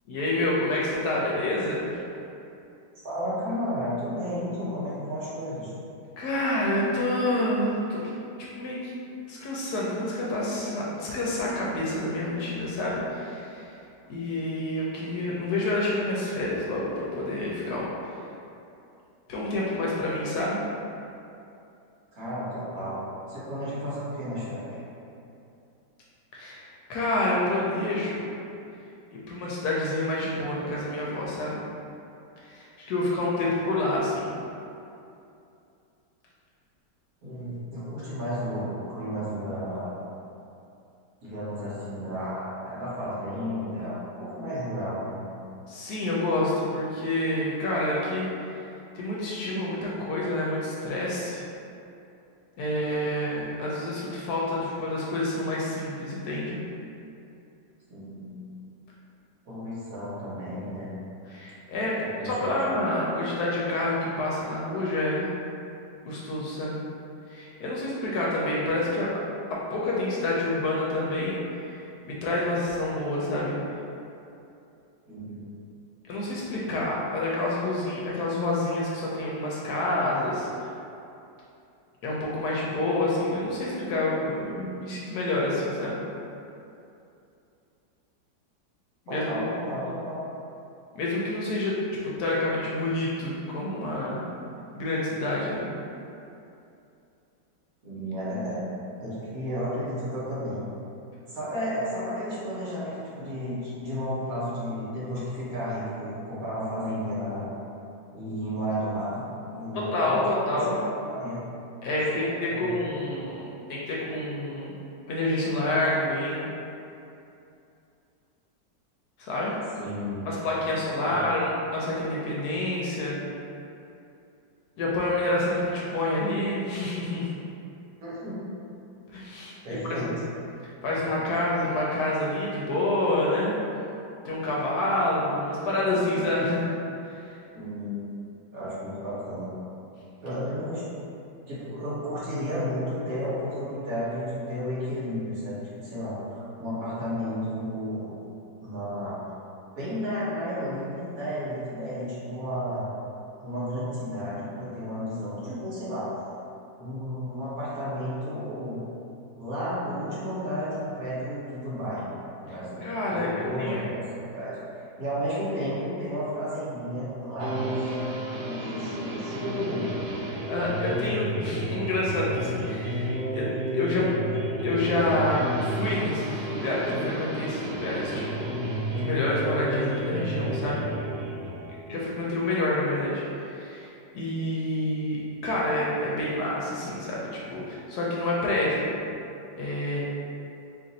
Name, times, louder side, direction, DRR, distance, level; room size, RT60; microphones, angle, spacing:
voice 1, 0.1-2.0 6.2-8.1 8.6-8.9 9.3-13.7 14.1-17.9 19.3-20.6 26.3-28.3 29.1-31.6 32.4-34.3 45.7-48.7 48.9-51.4 52.6-56.6 61.3-62.0 62.2-65.3 66.0-66.8 67.3-69.1 69.5-73.5 76.1-80.7 82.0-86.0 89.1-89.4 90.9-94.3 94.7-95.7 109.7-110.8 111.8-113.4 113.7-114.7 115.1-116.5 119.2-119.5 120.3-123.2 124.8-127.3 129.1-130.0 130.8-133.5 134.2-136.7 137.1-137.3 162.8-163.8 168.6-168.7 170.5-173.5 173.7-174.1 174.6-180.9 181.9-188.9 189.6-190.0, left 1 dB, 70° left, -5 dB, 1.1 m, -28 dB
voice 2, 3.0-5.7 22.1-23.0 23.3-24.8 37.2-39.9 41.2-45.2 57.9-58.5 59.4-60.9 61.9-62.5 75.1-75.5 89.1-90.1 97.8-98.6 99.0-100.7 101.3-107.5 108.1-109.2 109.5-110.2 111.1-111.4 112.5-112.7 119.8-120.4 121.0-121.2 128.0-128.3 129.6-130.1 131.1-131.2 137.5-138.1 138.5-139.5 140.2-140.8 141.5-148.2 148.6-149.2 149.7-152.9 153.4-156.1 156.8-158.8 159.4-162.0 162.4-164.5 165.0-167.7 168.4-169.8, equal, 60° right, -10 dB, 1.4 m, -32 dB
sound 1, 167.4-181.8, right 1 dB, 80° right, 1.2 m, -31 dB
3.1 x 2.5 x 4.0 m, 2.7 s
omnidirectional pair, 1.8 m